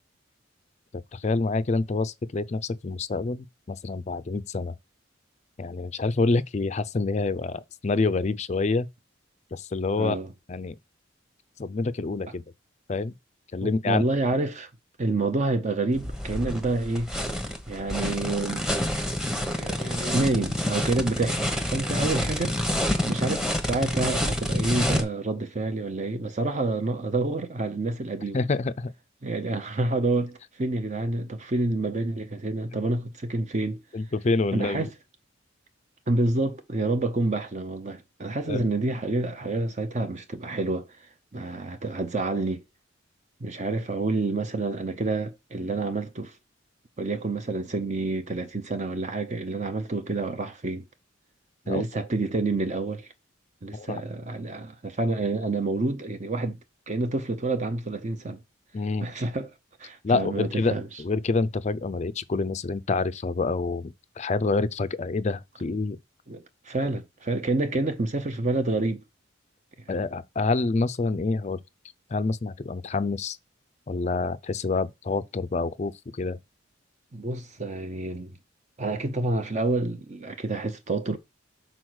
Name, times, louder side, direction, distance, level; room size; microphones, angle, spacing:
voice 1, 0.9-4.7 5.6-8.9 9.5-10.2 10.5-10.7 11.6-12.4 12.9-13.2 13.5-14.0 28.3-28.9 33.9-34.9 38.5-38.7 51.7-51.8 53.7-54.0 58.7-59.1 60.0-66.0 69.9-71.6 72.1-73.4 73.9-76.4, left 3 dB, 35° left, 0.4 m, -27 dB
voice 2, 10.0-10.3 13.6-14.7 15.0-17.1 17.7-18.7 19.5-22.6 23.0-28.5 29.2-33.8 34.5-34.9 36.1-42.6 43.4-46.4 47.0-50.9 51.7-53.1 53.6-56.6 56.9-58.4 59.0-59.5 59.8-60.9 66.3-69.0 69.9-70.0 77.1-78.4 78.8-81.2, right 2 dB, 35° right, 0.7 m, -28 dB
sound 1, 15.9-25.0, left 1 dB, 5° right, 0.9 m, -28 dB
6.3 x 4.0 x 6.2 m
head